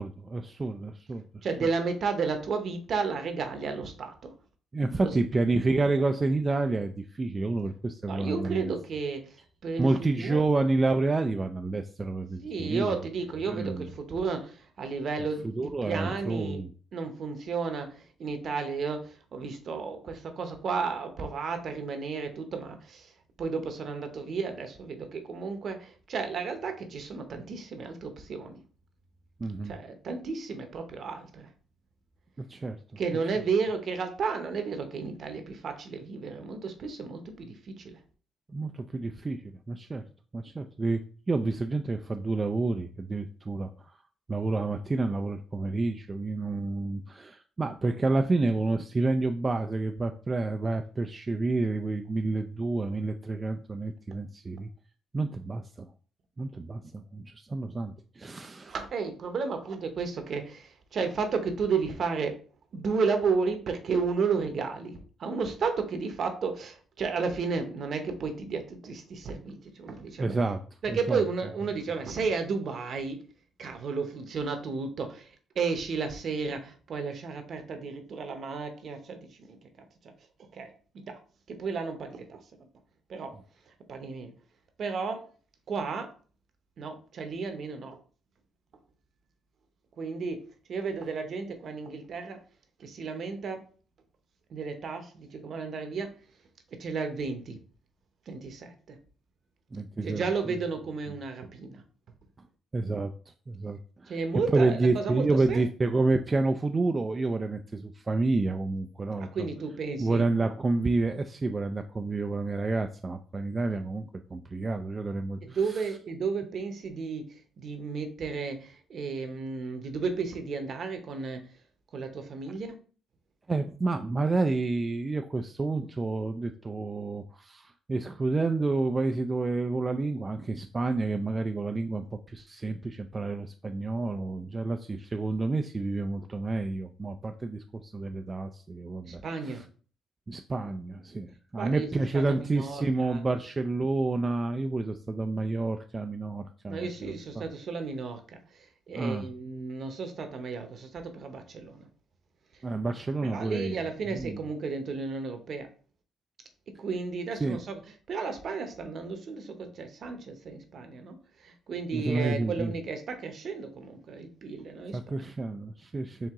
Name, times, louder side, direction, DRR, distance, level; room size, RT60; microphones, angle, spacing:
voice 1, 0.0-1.2 1.6-1.7 4.7-8.7 9.8-13.0 13.5-13.9 15.4-16.7 29.4-29.7 32.5-33.0 38.5-40.0 40.3-41.0 41.3-43.7 44.3-54.7 55.1-55.9 56.4-58.7 70.2-70.6 70.9-71.2 99.7-100.2 102.7-103.1 103.5-104.2 104.5-109.5 110.0-114.0 114.3-115.8 123.5-139.6 140.3-147.4 148.9-149.3 152.6-153.8 154.1-154.4 157.4-157.6 161.9-162.7 164.9-166.3, right 3 dB, 25° right, 6 dB, 0.3 m, -29 dB
voice 2, 1.4-4.3 5.0-5.1 8.1-9.3 9.6-9.9 10.2-10.4 12.4-16.6 16.9-23.1 23.4-28.6 29.6-31.5 33.0-38.0 58.6-62.4 62.7-70.3 70.8-73.2 73.6-75.3 75.5-79.6 80.0-80.1 80.5-81.2 81.5-82.7 83.1-83.3 83.9-84.3 84.8-85.2 85.7-86.1 86.8-88.0 90.0-90.4 90.7-92.4 92.8-93.6 94.5-96.1 96.7-97.6 98.3-99.0 100.0-101.8 104.1-105.6 109.2-110.2 115.4-121.4 121.9-122.8 139.0-139.6 141.6-141.9 142.1-143.2 146.7-148.4 148.9-151.9 153.2-155.7 156.7-157.8 158.1-161.2 161.4-165.3, right 5 dB, 60° right, 6 dB, 0.8 m, -33 dB
4.6 x 2.8 x 3.6 m, 0.41 s
cardioid pair, 90°, 0 cm